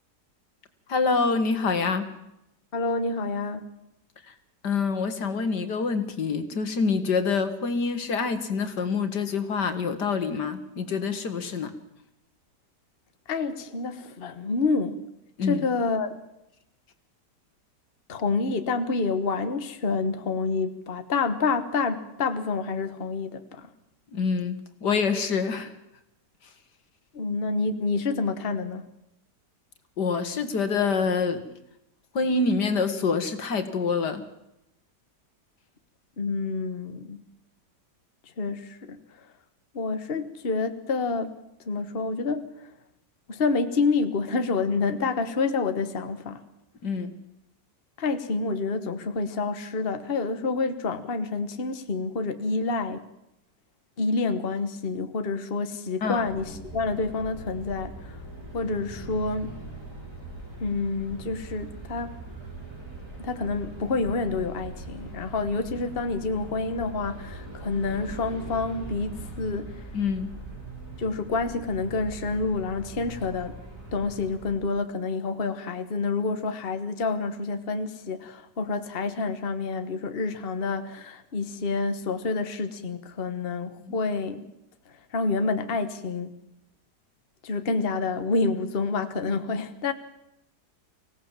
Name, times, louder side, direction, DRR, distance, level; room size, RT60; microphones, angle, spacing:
voice 1, 0.9-2.1 4.6-11.7 15.4-15.6 24.1-25.7 30.0-31.4 32.1-34.2 46.8-47.1 56.0-56.2 69.9-70.3, left 4 dB, 75° left, 9 dB, 2.3 m, -26 dB
voice 2, 2.7-3.7 13.3-15.0 15.4-16.1 18.1-23.7 27.1-28.9 36.2-37.2 38.4-39.0 39.7-41.3 41.7-42.5 43.3-46.4 48.0-53.0 54.0-58.2 58.5-59.5 60.6-62.2 63.2-69.8 71.0-73.6 73.9-84.4 85.1-86.3 87.4-89.9, left 4 dB, 35° left, 9 dB, 1.4 m, -28 dB
sound 1, 56.1-74.8, right 2 dB, 15° right, 5.4 m, -41 dB
25.0 x 17.0 x 7.5 m, 0.86 s
omnidirectional pair, 1.8 m